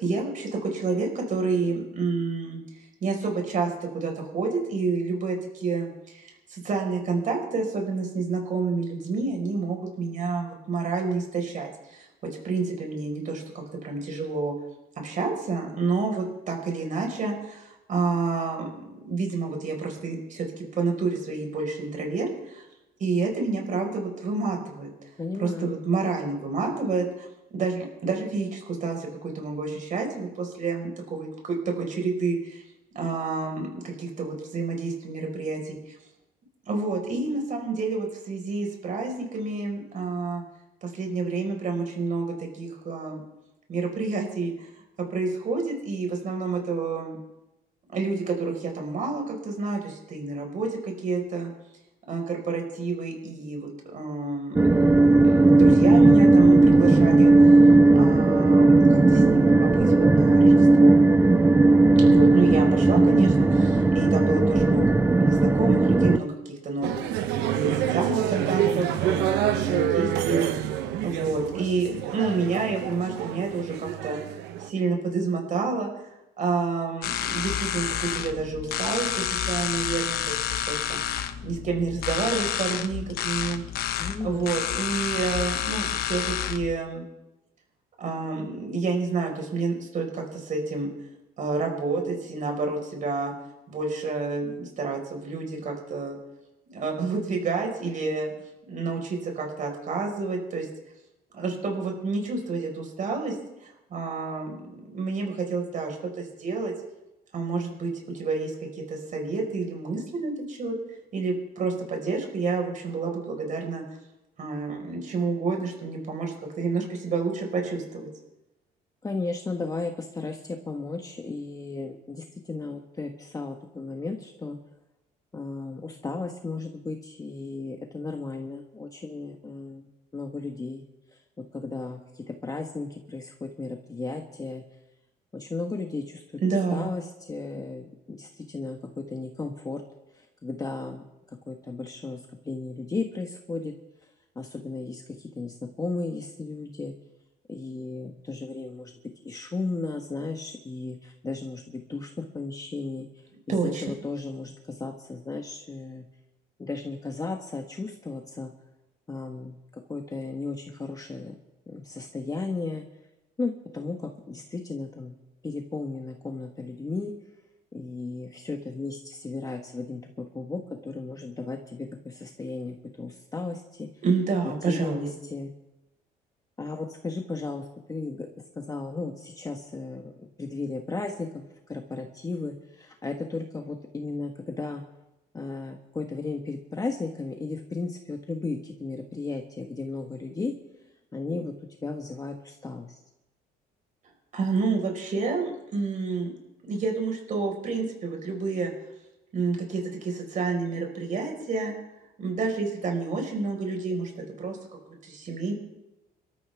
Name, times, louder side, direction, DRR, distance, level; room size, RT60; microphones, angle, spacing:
voice 1, 0.0-2.6 3.0-12.1 12.4-14.5 15.0-22.7 23.0-24.9 25.4-32.6 32.9-36.0 36.6-40.4 40.8-43.2 43.7-44.7 45.0-47.2 47.9-51.5 52.1-54.9 55.2-57.6 57.9-61.0 62.0-64.8 65.1-67.0 67.5-70.5 71.0-74.2 74.6-75.9 76.4-80.2 80.7-81.0 81.4-83.6 84.2-87.0 88.0-90.9 91.4-93.3 93.7-96.2 96.7-98.3 98.7-100.7 101.3-103.4 103.9-106.7 107.3-110.7 111.1-113.8 114.4-118.1 136.4-136.9 153.5-153.8 174.0-175.1 194.3-196.3 196.7-198.7 199.3-201.7 202.2-204.1 204.4-204.6 205.0-205.5, right 4 dB, 50° right, 2 dB, 4.9 m, -29 dB
voice 2, 25.2-25.7 84.0-84.6 119.0-124.6 125.3-130.8 131.5-134.6 135.3-136.2 136.5-139.8 140.1-143.7 144.3-146.9 147.5-148.9 149.2-153.1 153.5-156.1 156.6-158.5 159.1-159.6 159.9-161.4 161.7-162.8 163.4-165.1 165.4-167.1 167.7-173.9 174.4-175.5 176.6-178.3 178.5-184.8 185.3-190.5 191.1-191.5 191.8-192.9, left 3 dB, 20° left, 3 dB, 1.4 m, -35 dB
sound 1, 54.6-66.2, right 2 dB, 10° right, 0.5 m, -16 dB
sound 2, 66.8-74.7, right 11 dB, 85° right, 1.0 m, -27 dB
sound 3, 77.0-86.7, left 9 dB, 65° left, 1.2 m, -29 dB
26.5 x 13.0 x 3.5 m, 0.96 s
cardioid pair, 110°, 17 cm